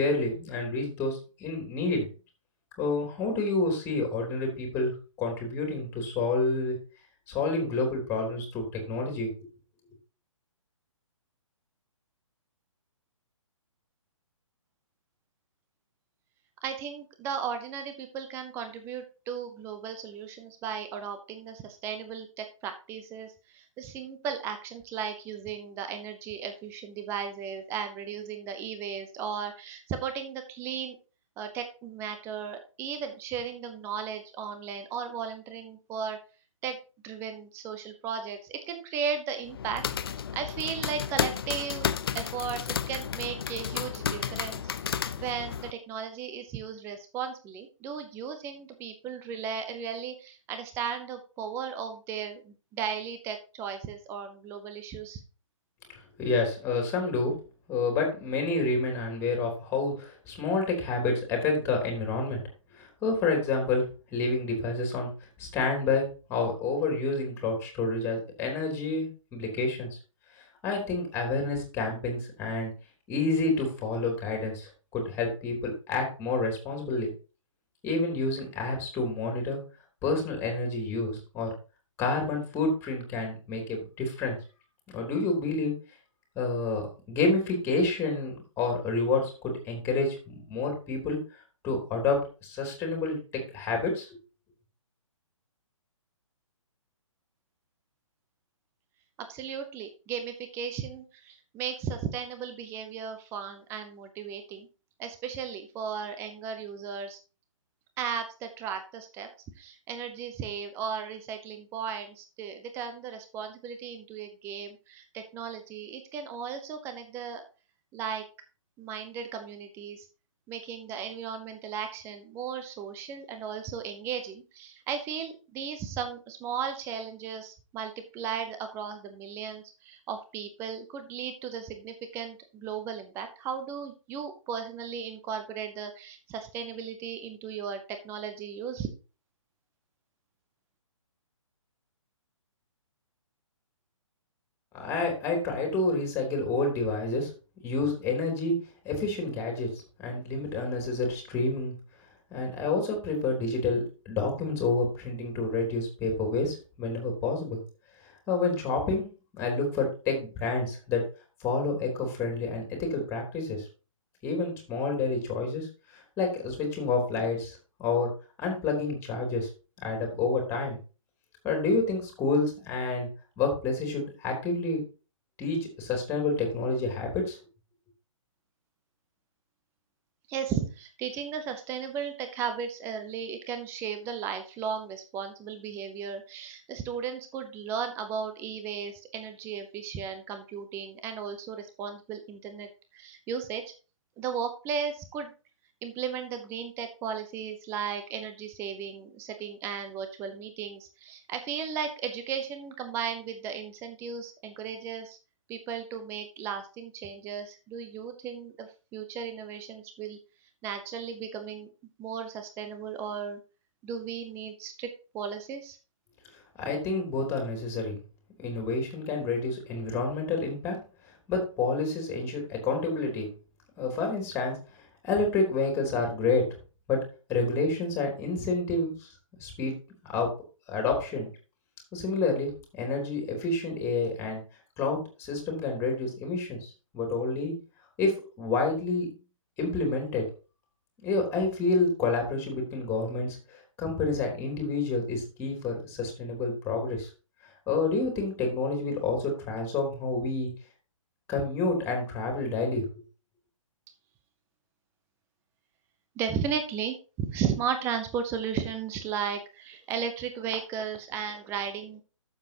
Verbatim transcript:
fairly and reach those in need. So, how do you see ordinary people contributing to solve solving global problems through technology? I think the ordinary people can contribute to global solutions by adopting the sustainable tech practices. The simple actions like using the energy efficient devices and reducing the e waste or supporting the clean uh, tech matter, even sharing the knowledge online or volunteering for tech driven social projects, it can create the impact. I feel like collective efforts, it can make a huge difference when the technology is used responsibly. Do you think the people rely, really understand the power of their daily tech choices on global issues? Yes, uh, some do, uh, but many remain unaware of how small tech habits affect the environment. Uh, for example, leaving devices on standby or overusing cloud storage as energy implications. I think awareness campaigns and easy to follow guidance could help people act more responsibly. Even using apps to monitor personal energy use or carbon footprint can make a difference. Or do you believe uh, gamification or rewards could encourage more people to adopt sustainable tech habits? Absolutely. Gamification makes sustainable behavior fun and motivating, especially for younger users. Apps that track the steps, energy saved, or recycling points, they, they turn the responsibility into a game technology. It can also connect the like minded communities, making the environmental action more social and also engaging. I feel these some small challenges multiplied across the millions of people could lead to the significant global impact. How do you personally incorporate the sustainability into your technology use? I, I try to recycle old devices, use energy efficient gadgets, and limit unnecessary streaming. And I also prefer digital documents over printing to reduce paper waste whenever possible. Uh, when shopping, I look for tech brands that follow eco friendly and ethical practices. Even small daily choices like switching off lights or unplugging chargers add up over time. Uh, do you think schools and workplaces should actively teach sustainable technology habits? Yes, teaching the sustainable tech habits early, it can shape the lifelong responsible behavior. The students could learn about e-waste, energy efficient computing, and also responsible internet usage. The workplace could implement the green tech policies like energy saving, setting, and virtual meetings. I feel like education combined with the incentives encourages people to make lasting changes. Do you think the future innovations will naturally becoming more sustainable, or do we need strict policies? I think both are necessary. Innovation can reduce environmental impact, but policies ensure accountability. Uh, for instance, electric vehicles are great, but regulations and incentives speed up adoption. Similarly, energy efficient A I and cloud system can reduce emissions, but only if widely implemented. You know, I feel collaboration between governments, companies, and individuals is key for sustainable progress. Uh, do you think technology will also transform how we commute and travel daily? Definitely, smart transport solutions like electric vehicles and riding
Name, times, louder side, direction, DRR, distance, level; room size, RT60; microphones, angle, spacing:
voice 1, 0.0-2.1 2.8-6.7 7.3-9.5 55.9-57.4 57.7-62.4 62.8-65.1 65.4-69.9 70.4-72.7 73.1-77.1 77.8-79.6 80.0-81.5 82.0-84.4 84.9-85.7 86.3-91.2 91.6-94.2 144.7-147.3 147.6-148.6 148.8-151.7 152.3-157.6 158.0-161.1 161.4-163.7 164.2-169.5 169.8-170.8 171.4-173.1 173.4-174.8 175.4-177.4 216.6-218.0 218.4-220.8 221.3-223.3 223.8-224.6 225.0-226.4 226.9-227.0 227.3-229.1 229.4-229.8 230.1-230.3 230.7-231.3 231.9-234.4 234.8-237.6 238.0-239.1 239.6-240.3 241.0-247.1 247.7-250.5 251.3-252.8, left 3 dB, 15° left, 2 dB, 3.2 m, -29 dB
voice 2, 16.6-31.0 31.4-36.2 36.6-36.8 37.0-39.8 40.3-41.9 42.1-55.2 99.3-104.7 105.0-107.2 108.0-109.3 109.6-117.4 117.9-118.2 118.8-120.1 120.5-138.9 180.3-193.6 194.2-195.3 195.8-205.2 205.5-210.2 210.6-211.7 212.0-213.4 213.8-215.8 256.2-262.0, right 7 dB, 15° right, 8 dB, 0.8 m, -35 dB
sound 1, 39.5-45.7, left 8 dB, 45° left, 0.5 m, -32 dB
12.5 x 7.2 x 2.9 m, 0.33 s
figure-of-eight pair, 130°, 17 cm